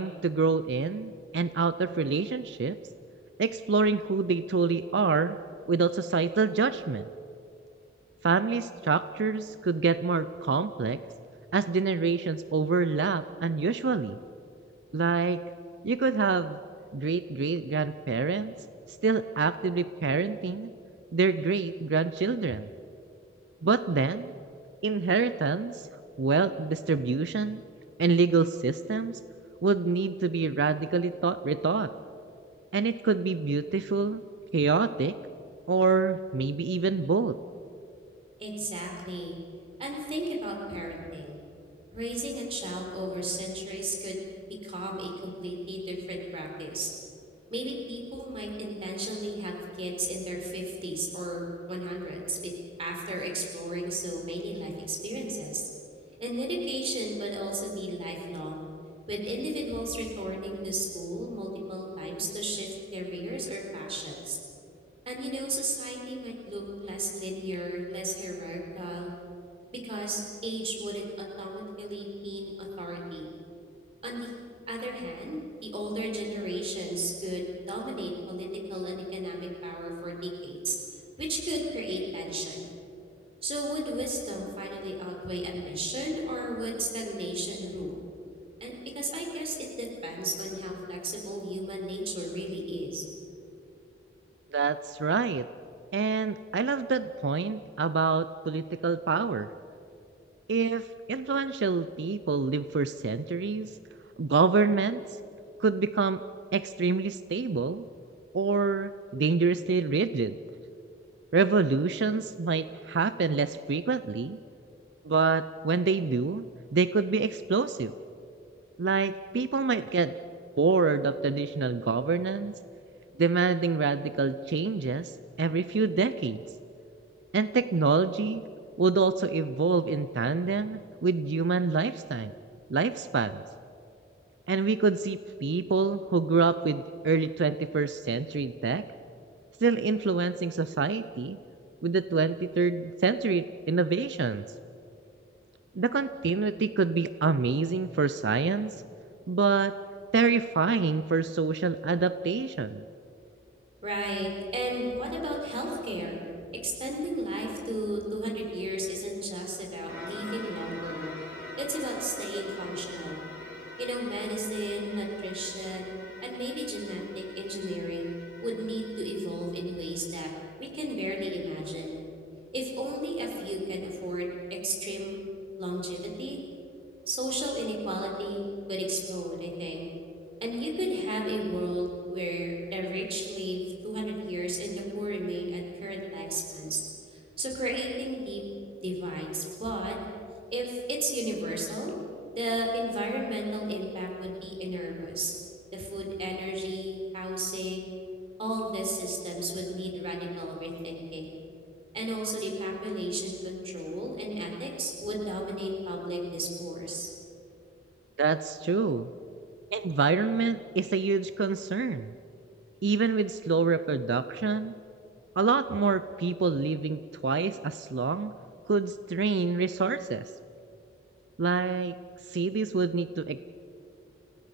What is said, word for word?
to grow in and out of relationships, exploring who they truly are without societal judgment. Family structures could get more complex as generations overlap unusually. Like, you could have great great grandparents still actively parenting their great grandchildren. But then, inheritance, wealth distribution, and legal systems would need to be radically thought, retaught. And it could be beautiful, chaotic, or maybe even both. Exactly. And think about parenting. Raising a child over centuries could become a completely different practice. Maybe people might intentionally have kids in their fifties or hundreds be- after exploring so many life experiences. And education would also be lifelong, with individuals returning to school multiple times to shift careers or passions. And you know, society might look less linear, less hierarchical, because age wouldn't automatically mean authority. On the other hand, the older generations could dominate political and economic power for decades, which could create tension. So, would wisdom finally outweigh ambition or would stagnation rule? And because I guess it depends on how flexible human nature really is. That's right. And I love that point about political power. If influential people live for centuries, governments could become extremely stable or dangerously rigid. Revolutions might happen less frequently, but when they do, they could be explosive. Like, people might get bored of traditional governance, demanding radical changes every few decades. And technology would also evolve in tandem with human lifestyle, lifespans. And we could see people who grew up with early twenty-first century tech still influencing society with the twenty-third century innovations. The continuity could be amazing for science, but terrifying for social adaptation. Right. And what about healthcare? Extending life to two hundred years isn't just about living longer, it's about staying functional. You know, medicine, nutrition, and maybe genetic engineering would need to evolve in ways that we can barely imagine. If only a few can afford extreme longevity, social inequality would explode, I think. And you could have a world where the rich live two hundred years and the poor remain at current lifespans. So creating deep divides. But if it's universal, the environmental impact would be enormous. The food, energy, housing, all these systems would need radical rethinking. And also the population control and ethics would dominate public discourse. That's true. Environment is a huge concern. Even with slow reproduction, a lot more people living twice as long could strain resources. Like, cities would need to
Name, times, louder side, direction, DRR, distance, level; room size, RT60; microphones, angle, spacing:
voice 1, 0.0-2.8 3.4-5.4 5.7-7.1 8.2-11.0 11.5-14.2 14.9-15.4 15.8-16.6 16.9-18.5 19.0-20.7 21.1-22.7 23.6-24.3 24.8-25.9 26.2-27.6 28.0-29.2 29.6-31.9 32.7-34.2 34.5-35.1 35.7-37.4 94.5-95.5 95.9-99.5 100.5-103.7 104.2-105.0 105.6-106.2 106.5-107.8 108.3-110.4 111.3-114.4 115.0-116.5 116.7-117.9 118.8-120.2 120.6-122.5 123.2-125.1 125.4-126.4 127.3-128.4 128.8-132.3 132.7-133.4 134.5-138.8 139.6-141.4 141.8-144.5 145.8-148.8 149.3-149.7 150.1-152.8 208.2-209.1 209.7-212.1 212.8-214.7 215.4-218.4 218.7-220.3 221.4-222.0 222.3-223.4, right 4 dB, 85° right, 14 dB, 0.5 m, -26 dB
voice 2, 38.4-39.4 39.8-41.4 41.9-44.2 44.6-46.9 47.5-52.5 52.8-55.7 56.2-58.7 59.1-64.4 65.1-69.1 69.7-73.3 74.0-74.3 74.7-80.8 81.2-82.7 83.4-88.0 88.6-93.0 153.8-156.2 156.6-161.1 161.6-163.2 163.8-165.9 166.2-168.1 168.4-170.3 170.6-172.0 172.5-175.2 175.6-176.4 177.1-179.9 180.4-186.8 187.1-188.4 188.8-190.0 190.5-191.9 192.3-195.3 195.7-197.9 198.4-201.4 201.9-207.1, right 1 dB, 30° right, 1 dB, 4.4 m, -34 dB
sound 1, 159.9-170.6, left 1 dB, 15° right, 4.8 m, -44 dB
29.0 x 17.0 x 6.9 m, 2.7 s
head